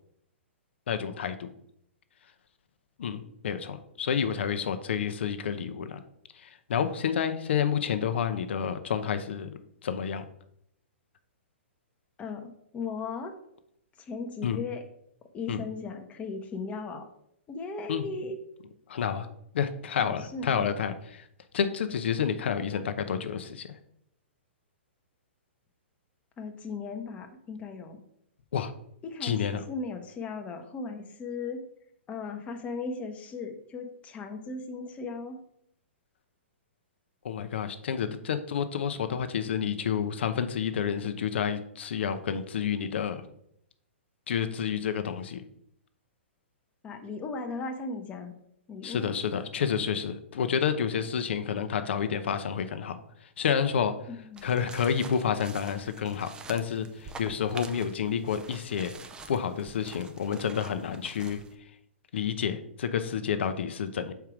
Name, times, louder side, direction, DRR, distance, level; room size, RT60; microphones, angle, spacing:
voice 1, 0.9-1.5 3.0-6.0 6.3-9.5 9.8-10.2 14.4-14.6 15.5-15.6 17.9-18.0 18.9-19.3 19.5-21.3 21.5-23.8 28.5-28.7 29.2-29.6 37.2-43.2 44.3-45.4 48.8-53.9 54.4-59.0 59.3-61.4 62.1-64.1, left 7 dB, 65° left, 10 dB, 0.8 m, -29 dB
voice 2, 12.2-13.3 14.0-14.8 15.3-17.0 17.5-18.4 20.0-20.8 26.4-28.0 29.0-31.6 32.1-35.4 39.1-39.2 46.8-48.4 48.7-49.2 54.1-54.5, left 4 dB, 20° left, 4 dB, 0.9 m, -37 dB
sound 1, 54.4-61.6, right 4 dB, 15° right, 0.5 m, -47 dB
5.8 x 4.6 x 4.9 m, 0.73 s
hypercardioid pair, 125°, 7 cm